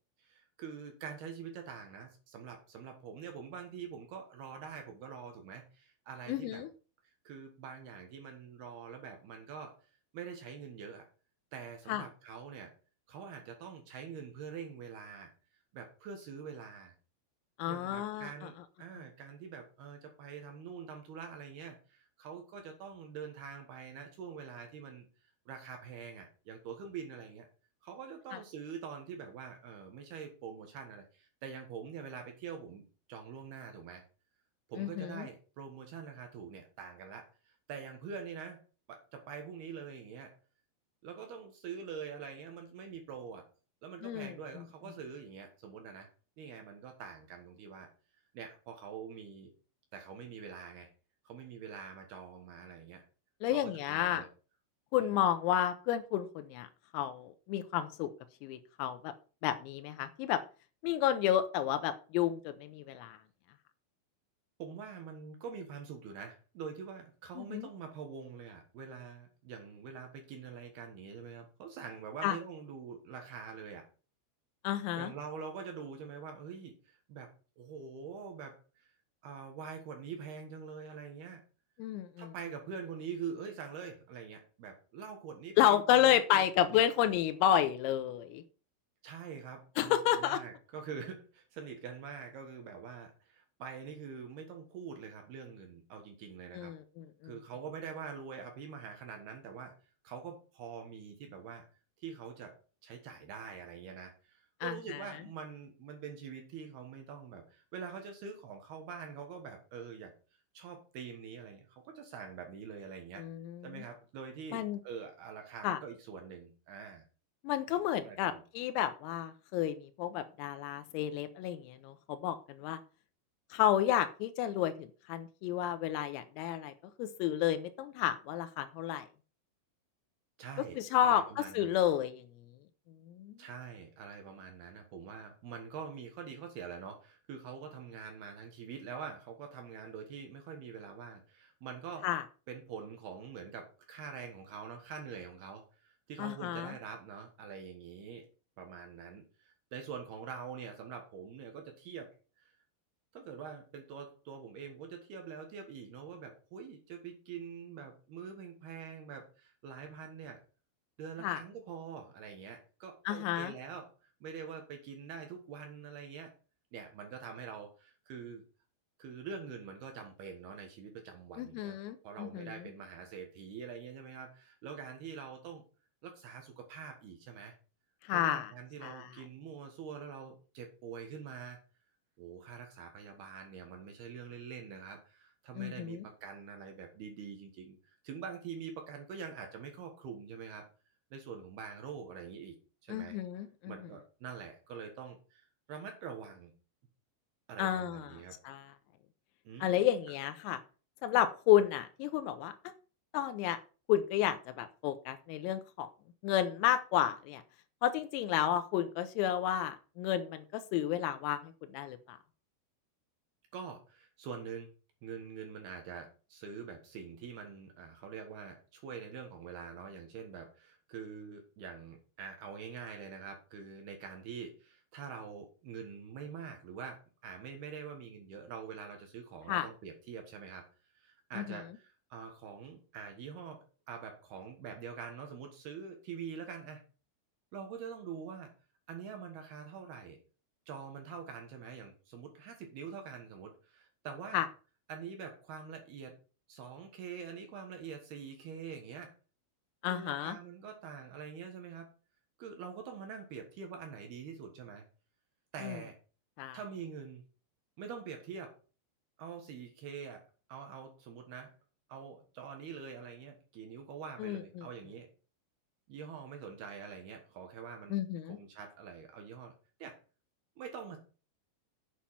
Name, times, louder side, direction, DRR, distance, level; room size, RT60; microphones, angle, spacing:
voice 1, 0.2-6.6 7.2-9.8 10.1-11.1 11.5-12.7 13.1-15.3 15.7-16.9 17.7-25.1 25.5-27.5 27.8-32.8 33.1-34.0 34.7-38.6 38.9-40.4 41.0-43.5 43.8-46.1 46.4-47.9 48.3-49.5 49.9-50.9 51.2-53.1 53.5-54.3 55.0-55.1 64.6-73.9 75.0-79.0 79.2-81.4 82.2-86.9 89.0-96.7 97.2-99.8 100.0-101.7 102.0-110.1 110.5-113.3 113.6-117.1 117.7-117.8 118.0-118.4 130.4-131.7 133.4-142.1 142.5-148.3 148.6-152.6 153.1-160.4 161.0-166.3 166.7-168.4 169.0-171.8 172.0-175.7 176.0-177.6 178.1-181.6 182.2-187.8 188.0-190.7 191.1-192.5 192.8-193.2 193.7-196.5 197.5-198.4 199.4-199.9 213.5-214.7 215.0-230.7 230.9-236.8 237.5-238.5 238.9-240.2 240.7-244.5 244.9-246.2 246.5-249.1 249.8-251.9 252.4-254.9 255.5-256.0 256.5-257.2 257.8-258.6 259.2-261.5 261.9-265.1 265.9-268.0 268.2-269.5 269.8-270.0 270.6-271.0, right 6 dB, 65° right, 4 dB, 2.8 m, -45 dB
voice 2, 6.3-6.7 11.9-12.0 17.6-18.3 34.8-35.3 44.0-44.3 53.4-54.3 54.9-56.7 56.9-58.1 58.4-59.1 59.4-60.4 60.8-63.2 67.4-67.7 72.2-72.4 74.7-75.1 81.8-82.3 85.6-88.4 89.8-90.4 96.6-97.3 104.6-104.7 113.2-113.4 114.5-114.8 115.6-115.8 117.5-122.8 123.5-126.7 127.0-129.1 130.8-131.2 131.6-132.2 133.2-133.3 142.0-142.2 146.2-146.7 161.2-161.4 163.1-163.5 171.4-172.5 178.0-178.5 178.8-179.1 185.6-186.1 192.9-193.7 197.6-198.0 198.5-198.7 199.6-200.6 201.0-202.5 203.1-203.6 203.9-205.9 206.2-207.4 207.8-212.2 229.5-229.7 231.4-231.5 244.3-244.5 249.8-250.4 255.6-255.8 256.4-256.6 264.2-264.7 267.9-268.4, left 11 dB, 90° left, 9 dB, 3.5 m, -31 dB
8.6 x 7.4 x 5.7 m, 0.36 s
omnidirectional pair, 6.0 m